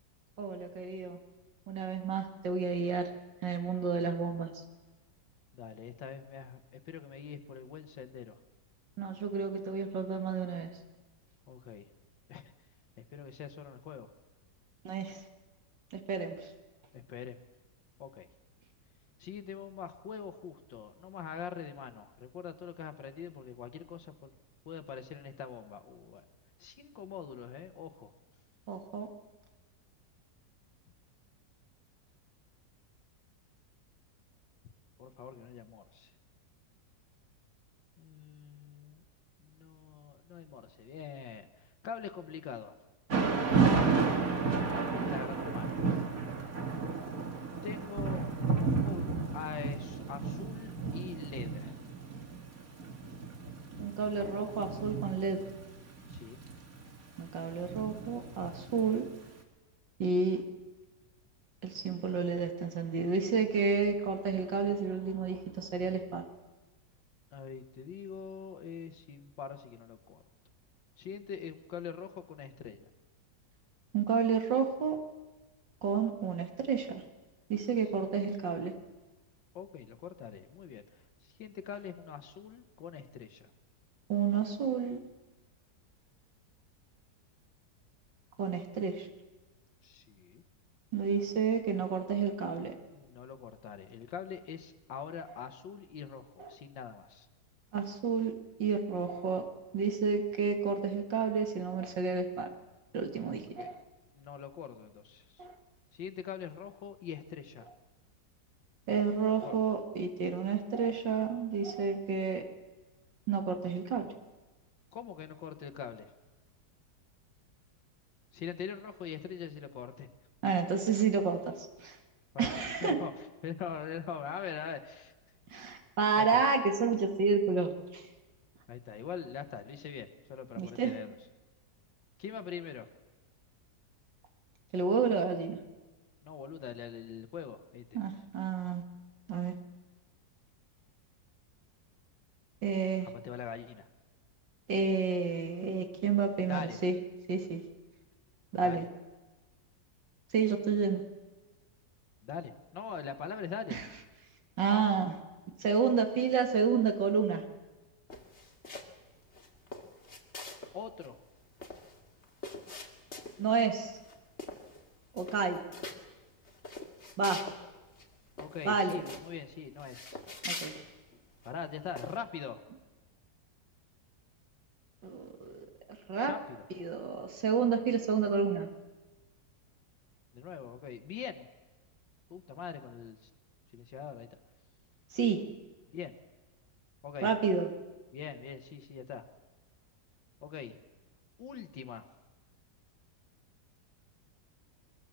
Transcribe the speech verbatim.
Hola, querido. Una vez más te voy a guiar en el mundo de las bombas. Dale, esta vez me has- espero que me guíes por el buen sendero. No, yo creo que te voy a explotar más de una vez. Ok. Espero que sea solo en el juego. No es. Esperemos. Esperemos. Ok. Siguiente bomba, juego justo. No más agarre de mano. Recuerda todo lo que has aprendido porque cualquier cosa pu- puede aparecer en esta bomba. Uh, bueno. Cinco módulos, eh. Ojo. Ojo. Por favor que no haya morse. Mm, no, no hay morse. Bien. Cables complicados. Está agarrando mal. Tengo un az- azul y L E D. Un cable rojo, azul con L E D. Sí. Un cable rojo, azul y el símbolo L E D está encendido. Dice que cortes el cable si el último dígito serial es par. Ahí te digo, es impar, así que no lo corto. Siguiente es un cable rojo con una estrella. Un cable rojo con una estrella. Dice que cortes el cable. Ok, lo cortaré, muy bien. Siguiente cable es un azul con estrella. Un azul con estrella. Sí. Me dice que no cortes el cable. No lo cortaré. El cable es ahora azul y rojo, sin nada más. Azul y rojo. Dice que cortes el cable si el número serial es par. El último dígito. No lo corto entonces. Siguiente cable es rojo y estrella. Es rojo y tiene una estrella. Dice que no cortes el cable. ¿Cómo que no corte el cable? Si el anterior rojo y estrella sí lo corté. Ah, entonces sí lo cortas. No, pero, no, a ver, a ver. Pará, que son muchos círculos. Ahí está, igual ya está, lo hice bien, solo para ponerte ¿Viste? dedos. ¿Quién va primero? ¿El huevo o la gallina? No, boluda, el, el juego, ¿viste? Ah, ah, a ver. Eh, Capaz te va la gallina. eh, ¿quién va primero? Dale. Sí, sí, sí. Dale. Dale. Sí, yo estoy yendo. Dale. No, la palabra es dale. Ah, segunda fila, segunda columna. Otro. No es. Ok. Va. Ok, vale. Sí, muy bien, sí, no es. Ok. Pará, ya está, rápido. Uh, rápido. Segunda fila, segunda columna. De nuevo, ok. Bien. Puta madre con el silenciador, ahí está. Sí. Bien. Ok. Rápido. Bien, bien, sí, sí, ya está. Ok. Última.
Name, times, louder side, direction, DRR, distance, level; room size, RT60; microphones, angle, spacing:
voice 1, 0.4-1.2 1.7-3.1 3.4-4.5 9.0-10.7 14.8-15.2 15.9-16.4 28.7-29.1 43.6-43.9 53.8-55.4 57.2-59.0 60.0-60.4 61.6-66.2 73.9-75.0 75.8-77.0 77.5-78.7 84.1-85.0 88.4-89.1 90.9-92.7 96.4-96.5 97.7-98.3 98.6-99.4 99.7-102.5 102.9-103.8 105.4-105.5 108.9-112.4 113.3-114.1 120.4-121.4 121.8-122.0 122.4-123.0 125.5-128.1 130.6-130.9 134.7-135.6 137.9-138.8 139.3-139.5 142.6-143.1 144.7-146.9 147.3-147.6 148.5-148.8 150.3-151.0 153.7-153.9 154.6-155.2 155.6-157.4 163.4-164.0 165.1-165.6 167.2-167.4 168.6-169.0 170.4-170.7 175.0-175.7 176.1-176.3 176.8-178.7 185.1-185.4 187.2-187.7, right 5 dB, 80° right, 5 dB, 2.8 m, -30 dB
voice 2, 5.5-6.6 6.9-8.4 11.5-11.9 12.3-12.5 13.1-14.1 16.9-17.4 18.0-18.3 19.2-24.3 24.7-26.2 26.6-28.1 35.0-36.1 38.0-39.0 39.4-41.5 41.8-42.8 44.7-45.8 47.6-51.8 56.1-56.4 67.3-70.2 71.0-72.9 79.6-80.8 81.4-83.5 89.8-90.4 92.9-97.3 103.2-103.7 104.2-105.2 105.9-107.7 109.2-109.6 114.9-116.1 118.3-120.1 122.3-123.1 123.4-125.1 126.2-126.4 128.7-131.2 132.2-132.9 136.2-137.8 143.2-143.9 146.5-146.8 148.6-148.8 152.2-153.8 160.7-161.2 168.4-170.2 171.5-172.6 176.2-176.6 180.3-181.5 182.3-183.2 183.7-184.3 185.9-186.1 187.0-187.3 188.1-189.2 190.4-190.8 191.4-192.0, left 7 dB, 90° left, 9 dB, 1.9 m, -43 dB
Thunder / Rain, 43.1-59.1, right 4 dB, 50° right, 2.5 m, -32 dB
sound 1, 158.1-159.0 159.3-160.7 161.0-161.1 161.3-163.5 163.9-164.1 164.4-164.8 165.1-166.0 166.4-167.6 167.9-168.0 168.4-169.3 169.8-171.5 172.0-172.2, left 2 dB, 40° left, 2.5 m, -44 dB
23.5 x 21.5 x 7.4 m, 1.2 s
omnidirectional pair, 1.9 m